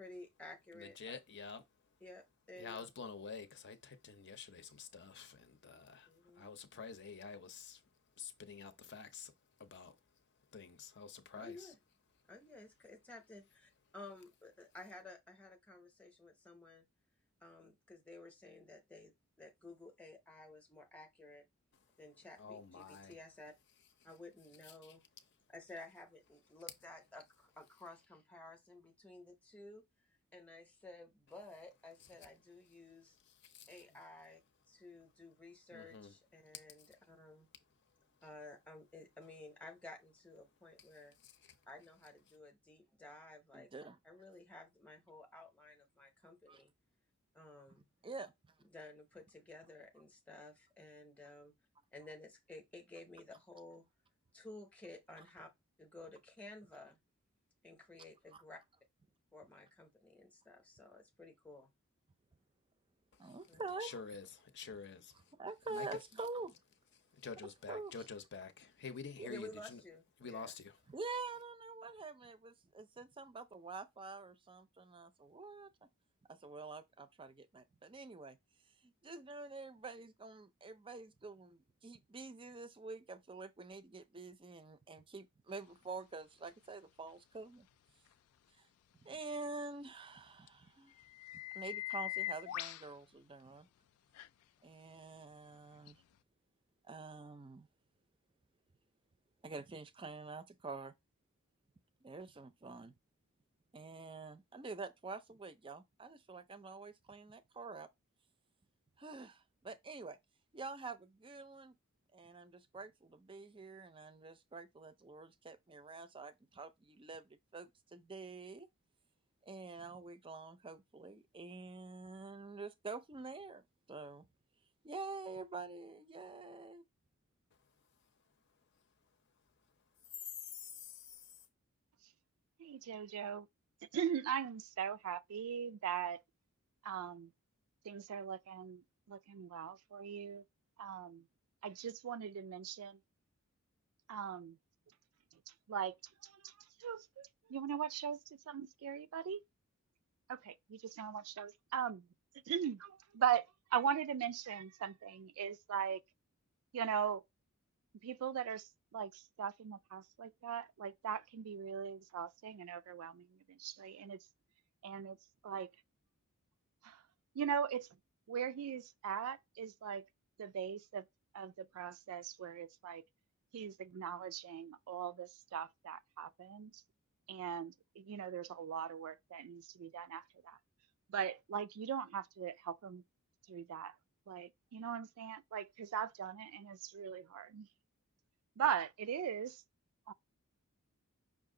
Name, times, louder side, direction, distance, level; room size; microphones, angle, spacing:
voice 1, 0.0-1.2 2.0-2.9 6.1-6.5 11.3-11.8 12.3-16.8 17.4-19.1 19.4-21.4 22.0-23.5 24.0-25.0 25.5-29.8 30.3-33.2 33.7-34.4 34.7-37.5 38.2-41.1 41.7-43.7 44.0-46.7 47.3-47.9 48.6-51.5 51.9-53.9 54.3-55.5 55.8-57.0 57.6-58.6 59.3-61.7 63.5-63.6 69.3-70.5, left 2 dB, 5° left, 0.8 m, -54 dB
voice 2, 0.7-1.6 2.6-7.8 8.2-10.0 10.5-11.7 22.4-23.2 24.6-25.0 32.0-32.1 33.3-33.8 35.7-36.1 36.5-37.0 38.2-38.3 40.8-41.6 63.1-63.4 63.8-65.3 65.7-66.0 67.1-69.8 70.2-70.8 127.6-127.7 128.0-128.4 128.7-128.8 130.1-131.5, left 5 dB, 55° left, 0.7 m, -49 dB
voice 3, 43.5-44.0 46.5-46.6 48.0-48.3 58.3-58.4 63.2-63.9 65.4-66.5 67.7-68.0 69.2-69.3 70.9-75.9 76.3-78.4 78.8-87.7 88.6-88.7 88.9-91.0 91.3-93.7 94.6-96.0 96.8-97.7 99.4-100.9 102.0-102.9 103.7-107.9 109.0-110.2 110.5-111.8 112.1-118.7 119.4-123.6 123.9-124.3 124.8-126.8, right 3 dB, 25° right, 0.5 m, -47 dB
Auissie Whipbird, 86.5-86.6 90.5-90.6 91.0-92.9 94.1-94.3 95.9-96.0, left 16 dB, 75° left, 0.3 m, -41 dB
voice 4, 132.6-133.5 133.9-136.2 136.8-137.3 137.9-138.8 139.1-140.4 140.8-141.2 141.6-143.0 144.1-144.6 145.7-146.0 146.2-146.5 146.8-148.2 148.5-149.4 150.3-152.0 152.5-153.4 153.7-156.0 156.7-157.2 158.0-158.6 158.9-164.2 164.8-165.2 165.4-165.7 166.8-167.0 167.4-167.9 168.3-170.1 170.4-171.0 171.3-173.0 173.5-176.7 177.3-180.6 181.1-183.0 183.5-183.9 184.3-187.7 188.6-189.6 190.1-190.2, right 8 dB, 90° right, 0.4 m, -39 dB
5.8 x 2.4 x 3.7 m
head